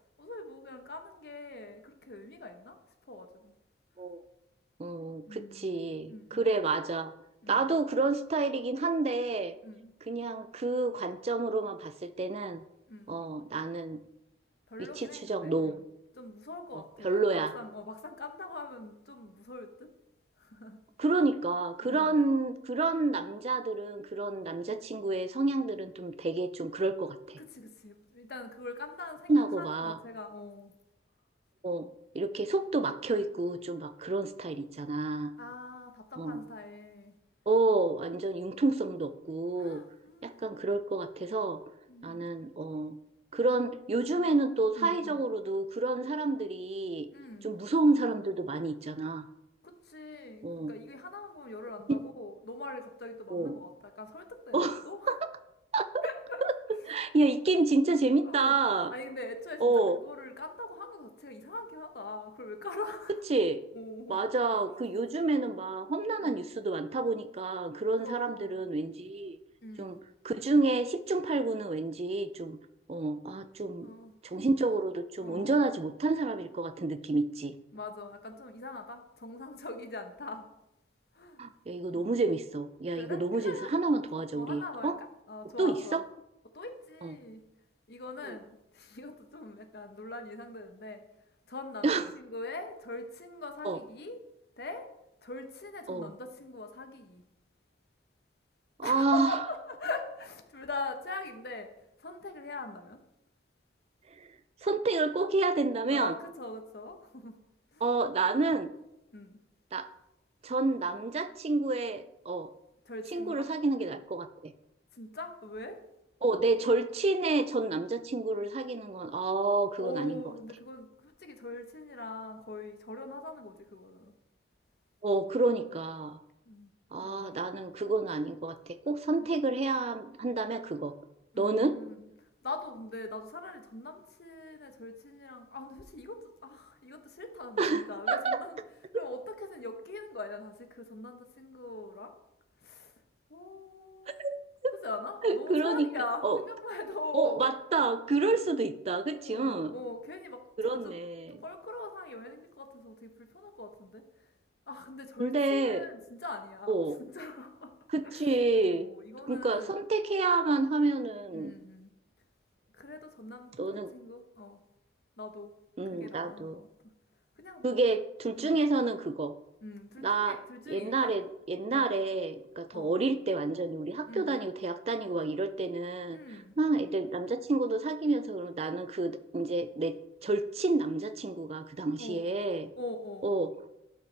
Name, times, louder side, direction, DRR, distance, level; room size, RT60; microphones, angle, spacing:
voice 1, 0.2-2.8 3.1-3.5 5.3-5.7 6.1-6.4 7.4-7.7 9.6-9.9 12.9-13.2 14.7-15.8 16.1-19.9 20.4-20.8 21.1-21.2 21.8-22.2 27.4-30.7 35.4-37.1 39.6-40.4 41.9-42.2 44.8-45.2 47.1-47.6 49.6-55.1 56.0-56.4 58.2-59.7 60.0-63.1 63.7-64.2 66.2-66.3 67.9-68.5 69.6-70.0 73.7-74.2 75.2-75.8 77.7-80.5 81.1-81.4 81.9-82.2 82.9-83.7 84.3-86.0 86.5-87.4 87.9-91.0 91.5-94.2 94.6-94.8 95.2-97.3 98.8-101.7 102.0-103.0 105.9-107.3 107.7-107.9 109.1-109.4 112.8-113.5 114.9-115.8 119.8-124.1 125.6-125.7 126.5-126.7 127.0-127.4 129.2-129.3 131.3-138.6 138.9-142.1 142.6-142.9 143.3-144.3 144.8-147.5 149.1-150.9 151.3-154.3 154.7-156.7 157.0-157.7 158.0-159.7 161.3-161.9 162.8-164.6 165.2-165.5 165.8-166.7 167.4-167.8 168.4-168.6 169.6-171.1 171.7-171.9 172.7-173.0 174.1-174.4 176.1-176.5 182.0-182.2 182.8-183.3, left 2 dB, 60° left, 6 dB, 0.9 m, -42 dB
voice 2, 4.8-7.1 7.5-9.5 10.1-12.6 13.1-14.0 14.8-15.8 16.7-17.5 21.0-27.4 29.3-30.0 31.6-31.9 32.1-35.3 36.2-36.4 37.5-39.8 40.2-41.6 42.0-43.0 43.3-47.1 47.4-49.3 50.4-50.7 51.9-52.0 53.3-53.6 54.5-54.8 55.1-55.3 55.7-56.1 56.4-56.5 56.9-58.9 59.6-60.0 63.3-63.6 64.1-69.4 69.8-70.0 70.2-72.6 72.9-73.9 74.2-77.5 81.4-85.0 85.6-86.0 87.0-87.1 88.2-88.4 91.8-92.1 93.6-93.8 95.9-96.1 98.8-99.3 104.2-104.3 104.6-106.1 107.8-108.7 109.7-109.9 110.4-112.5 113.1-114.5 116.2-120.2 125.0-126.2 126.9-128.6 128.8-130.9 131.4-131.8 137.6-138.4 138.9-139.0 144.2-144.7 145.2-145.9 146.2-146.4 147.1-149.7 150.6-151.4 155.2-155.9 156.7-157.0 157.9-158.9 159.3-161.5 163.6-163.9 165.8-166.6 167.6-169.3 170.0-170.4 170.7-176.2 176.6-180.0 180.2-182.7 183.2-183.5, right 3 dB, 35° right, 12 dB, 0.4 m, -29 dB
12.0 x 5.6 x 3.3 m, 0.87 s
head